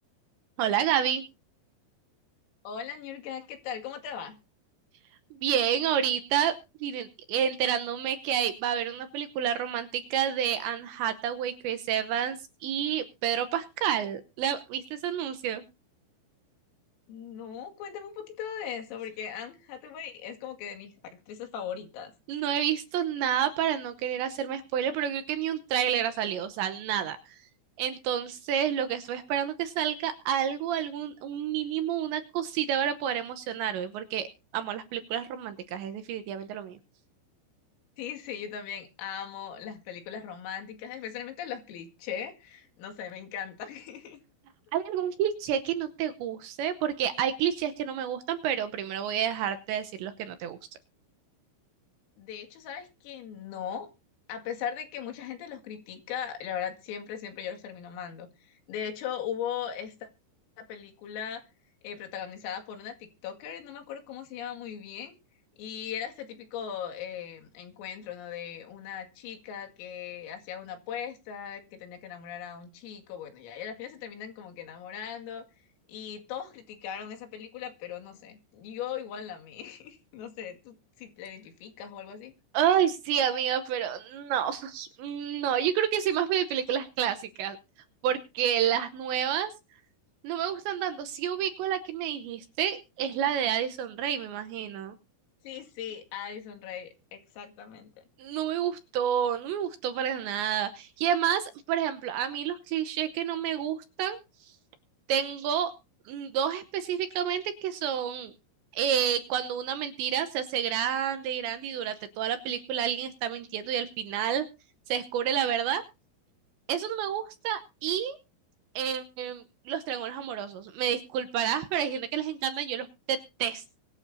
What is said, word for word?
Hola Gaby. Hola, Niurka, ¿qué tal? ¿Cómo te va? Bien, ahorita miren, enterándome que hay, va a haber una película romántica de Anne Hathaway, Chris Evans y Pedro Pascal. ¿La, viste ese anuncio? No, cuéntame un poquito de eso, porque Anne Hathaway es como que de mis actrices favoritas. No he visto nada para no querer hacerme spoiler, pero creo que ni un tráiler ha salido, o sea, nada. Entonces, lo que estoy esperando que salga algo, algún, un mínimo, una cosita para poder emocionarme, porque amo las películas románticas, es definitivamente lo mío. Sí, sí, yo también amo las películas románticas, especialmente los clichés. No sé, me encantan. ¿Hay algún cliché que no te guste? Porque hay clichés que no me gustan, pero primero voy a dejarte decir los que no te gustan. De hecho, ¿sabes que no? A pesar de que mucha gente los critica, la verdad siempre, siempre yo los termino amando. De hecho, hubo esta esta película eh, protagonizada por una TikToker, no me acuerdo cómo se llama muy bien, y era este típico eh, encuentro, ¿no? De una chica que hacía una apuesta, que tenía que enamorar a un chico, bueno, ya, y al final se terminan como que enamorando, y todos criticaron esa película, pero no sé, yo igual la amé. No sé, ¿tú si la identificas o algo así? Ay, sí, amiga, pero no, no, yo creo que soy más de películas clásicas, porque las nuevas no me gustan tanto. Si ubico la que me dijiste, es la de Addison Rae, me imagino. Sí, sí, Addison Rae, exactamente. No me gustó, no me gustó para nada. Y además, por ejemplo, a mí los clichés que no me gustan, tengo mm, dos específicamente que son eh, cuando una mentira se hace grande y grande y durante toda la película alguien está mintiendo y al final se descubre la verdad. Eso no me gusta y eh, eh, los triángulos amorosos. Me disculparás, pero hay gente que les encanta, yo los detesto.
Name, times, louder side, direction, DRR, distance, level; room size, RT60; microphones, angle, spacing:
voice 1, 0.6-1.2 5.3-6.5 6.8-15.6 22.3-27.2 27.8-34.3 34.5-36.8 44.7-50.6 82.5-87.6 88.0-89.5 90.2-95.0 98.2-104.2 105.1-105.7 106.1-108.3 108.7-114.5 114.9-115.8 116.7-118.2 118.8-123.7, right 9 dB, 80° right, 10 dB, 2.8 m, -29 dB
voice 2, 2.6-4.4 17.1-20.9 21.3-22.1 38.0-44.2 52.2-53.9 54.3-60.1 60.6-61.4 61.8-62.9 63.2-65.1 65.6-75.4 75.9-82.3 95.4-97.9, left 8 dB, 85° left, 4 dB, 4.8 m, -39 dB
23.5 x 9.6 x 2.7 m, 0.29 s
omnidirectional pair, 5.9 m